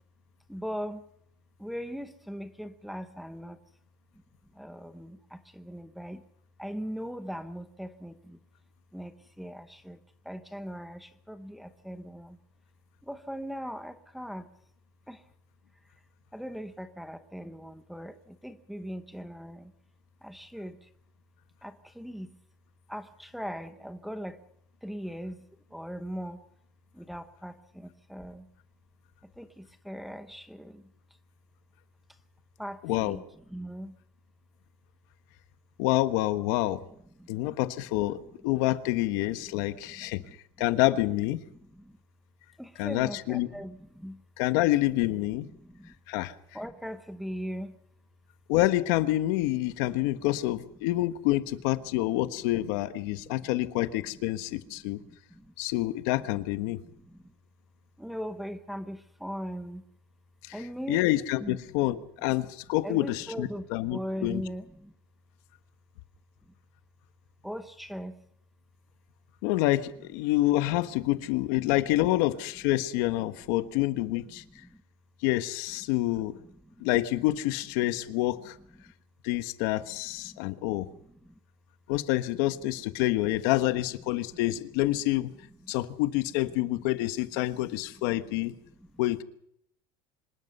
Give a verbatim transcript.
But we're used to making plans and not um, achieving it. But I, I know that most definitely next year I should, by January, I should probably attend one. But for now, I can't. I don't know if I can attend one, but I think maybe in January I should. At least I've tried. I've got like three years or more without partying, so I think it's fair I should party Wow. again. Wow, wow, wow. You've not party for over three years. Like, can that be me? I Can said, that why can't really, I be? can that really be me? Ha. Why can't it be you? Well, it can be me. It can be me because of even going to party or whatsoever. It is actually quite expensive too. So that can be me. No, but it can be fun. I Yeah, miss, it can be fun. And I coupled with the miss all stress the that I'm not going through. fun or stress. No, like you have to go through it, like a lot of stress here now for during the week. Yes, so like you go through stress, work, this, that, and all. Most times it just needs to clear your head. That's why they used to call it days. Let me see, some people do it every week where they say thank God it's Friday. Wait,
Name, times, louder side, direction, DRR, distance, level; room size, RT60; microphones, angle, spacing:
voice 1, 0.5-1.0 1.6-3.6 4.5-6.2 6.6-8.4 8.9-12.4 13.0-14.5 15.1-15.2 16.3-19.7 20.2-20.9 21.6-22.3 22.9-24.4 24.8-25.4 25.7-26.4 26.9-28.5 29.2-30.9 32.6-33.2 33.5-33.9 37.2-37.4 39.4-40.4 41.6-42.0 42.6-44.2 45.5-45.9 46.5-47.7 50.1-50.2 50.8-50.9 52.2-52.3 53.1-53.5 53.8-54.2 54.7-55.5 56.7-57.3 58.0-59.8 60.5-61.0 61.4-61.6 62.2-62.4 62.8-64.9 67.4-68.2 73.5-73.6 74.4-74.8 76.4-76.9 80.2-80.4 80.8-81.3 85.6-85.7 87.9-88.0 88.5-89.0, equal, ahead, 10 dB, 0.9 m, -40 dB
voice 2, 32.8-33.2 35.8-36.8 37.3-40.2 40.6-41.4 42.8-43.5 44.4-45.5 46.1-46.3 48.5-55.0 55.6-56.8 60.5-60.6 60.9-64.4 69.4-74.4 75.2-76.3 76.8-78.6 79.2-80.9 81.9-85.3 85.7-88.5 89.0-89.2, left 16 dB, 65° left, 10 dB, 1.4 m, -27 dB
26.0 x 20.5 x 5.5 m, 0.72 s
cardioid pair, 180°, 11 cm